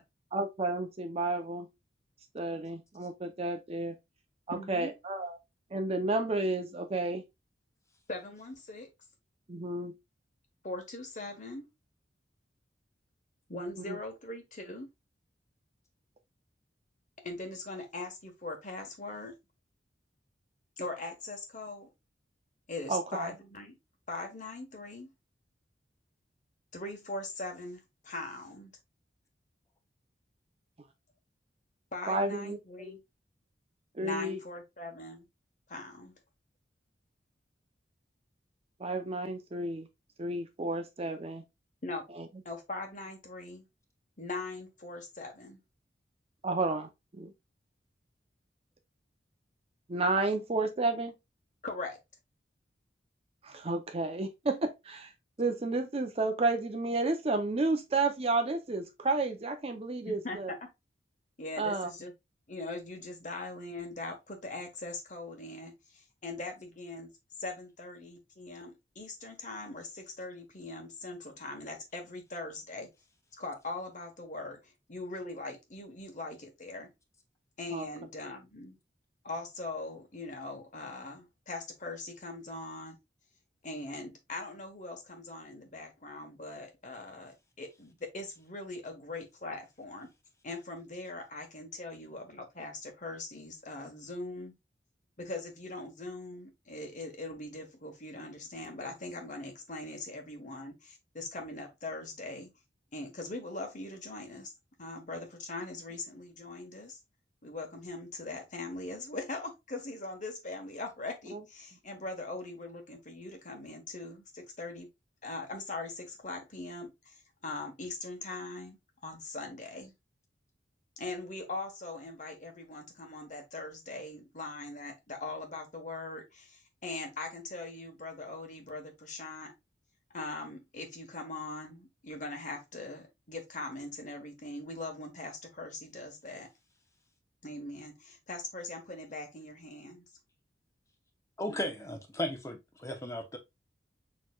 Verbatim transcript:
Okay, let me see. Bible study. I'm gonna put that there. Okay. Mm-hmm. Uh, and the number is okay. seven one six, mm-hmm. four two seven, one zero three two. And then it's going to ask you for a password or access code. It is okay. five nine three, three four seven pound. five nine three, nine four seven pound. five nine three, three four seven. No, no, five nine three, nine four seven. Oh, hold on. nine four seven? Correct. Okay. Listen, this is so crazy to me. And it's some new stuff, y'all. This is crazy. I can't believe this stuff. Yeah, this um, is just, you know, you just dial in, dial, put the access code in, and that begins seven thirty p.m. Eastern time or six thirty p.m. Central time, and that's every Thursday. It's called All About the Word. You really like you you like it there, and okay. um, also, you know, uh, Pastor Percy comes on, and I don't know who else comes on in the background, but uh, it it's really a great platform. And from there, I can tell you about Pastor Percy's uh, Zoom, because if you don't Zoom, it, it, it'll be difficult for you to understand. But I think I'm going to explain it to everyone this coming up Thursday, and because we would love for you to join us. Uh, Brother Prashant has recently joined us. We welcome him to that family as well, because he's on this family already. And Brother Odie, we're looking for you to come in too, six thirty. Uh, I'm sorry, six o'clock p.m. Um, Eastern time on Sunday. And we also invite everyone to come on that Thursday line, that the All About the Word. And I can tell you, Brother Odie, Brother Prashant, um, if you come on, you're going to have to give comments and everything. We love when Pastor Percy does that. Amen. Pastor Percy, I'm putting it back in your hands. Okay. Uh, thank you for, for helping out the,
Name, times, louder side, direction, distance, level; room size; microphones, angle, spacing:
voice 1, 0.3-1.7 2.3-3.9 4.5-5.4 5.7-7.2 9.5-9.9 13.9-14.0 22.9-23.3 32.1-33.0 33.9-34.4 38.8-39.9 40.2-41.4 42.2-42.3 46.4-47.3 49.9-51.1 53.4-55.1 55.4-60.5 61.6-61.9 77.7-77.9 111.3-111.4, right 2 dB, 35° right, 0.6 m, -31 dB
voice 2, 4.5-4.9 8.1-8.9 10.6-11.7 13.5-14.9 17.2-19.3 20.8-21.9 22.7-23.8 24.1-25.1 26.7-28.7 31.9-33.0 34.0-35.3 35.7-36.1 41.8-42.1 42.4-43.6 44.2-45.6 51.6-52.0 60.0-60.7 61.4-62.1 62.5-67.1 67.4-72.9 73.4-76.9 77.6-78.8 79.2-83.0 83.6-90.1 90.4-94.5 95.2-102.5 102.9-104.5 104.8-107.0 107.4-114.9 115.2-119.9 121.0-129.5 130.1-136.5 137.4-140.0, left 2 dB, 45° left, 1.2 m, -41 dB
voice 3, 141.4-143.4, left 1 dB, 15° left, 0.9 m, -36 dB
6.5 x 3.1 x 2.3 m
head